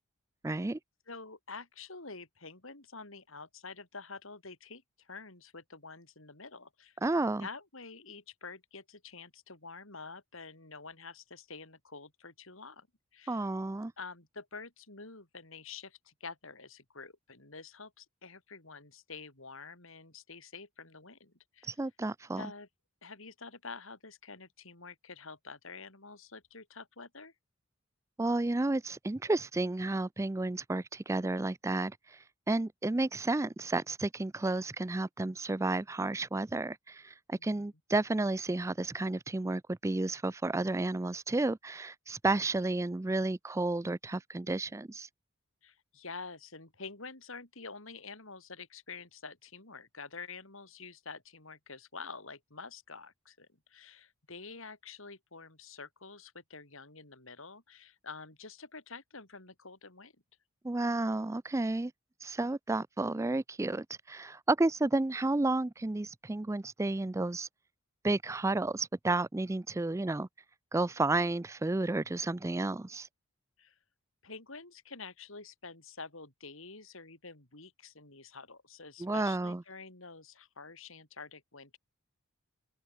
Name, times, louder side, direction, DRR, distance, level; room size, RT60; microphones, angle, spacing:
voice 1, 0.4-0.8 7.0-7.5 13.3-13.9 21.6-22.5 28.2-45.1 60.6-61.9 62.2-67.5 68.0-70.3 70.7-73.1 79.0-79.6, right 2 dB, 15° right, 0.3 m, -32 dB
voice 2, 1.1-7.0 7.3-12.9 13.1-13.5 14.0-21.7 22.4-22.7 23.0-27.3 37.4-37.7 45.6-60.1 73.6-73.8 74.2-81.8, left 4 dB, 65° left, 4.2 m, -48 dB
open air
head